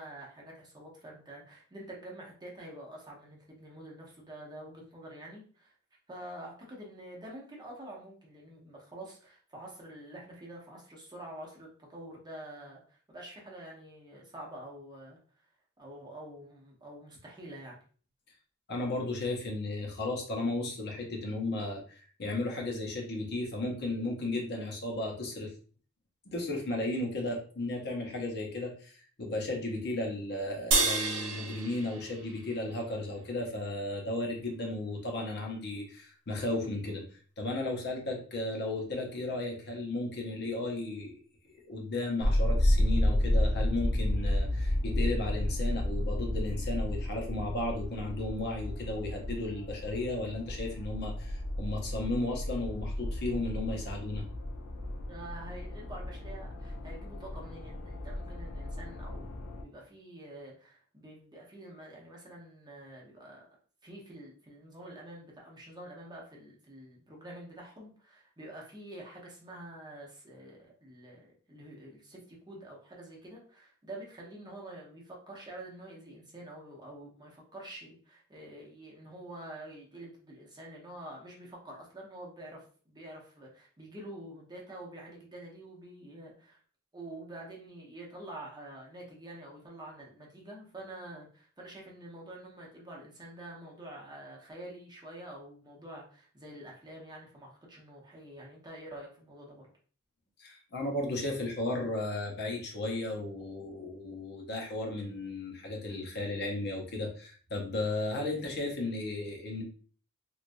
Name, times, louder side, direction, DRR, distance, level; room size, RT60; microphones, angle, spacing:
voice 1, 0.0-5.8 6.1-15.2 15.8-17.8 55.1-59.3 59.6-63.5 63.8-86.6 86.9-99.7, right 1 dB, 20° right, -3 dB, 0.8 m, -47 dB
voice 2, 18.7-25.5 26.3-41.1 41.7-54.2 100.4-109.6, left 2 dB, 50° left, 0 dB, 0.8 m, -34 dB
sound 1, 30.7-33.3, right 4 dB, 75° right, 0.7 m, -31 dB
sound 2, 42.2-59.6, left 1 dB, 85° left, 0.5 m, -32 dB
3.0 x 2.4 x 2.5 m, 0.42 s
head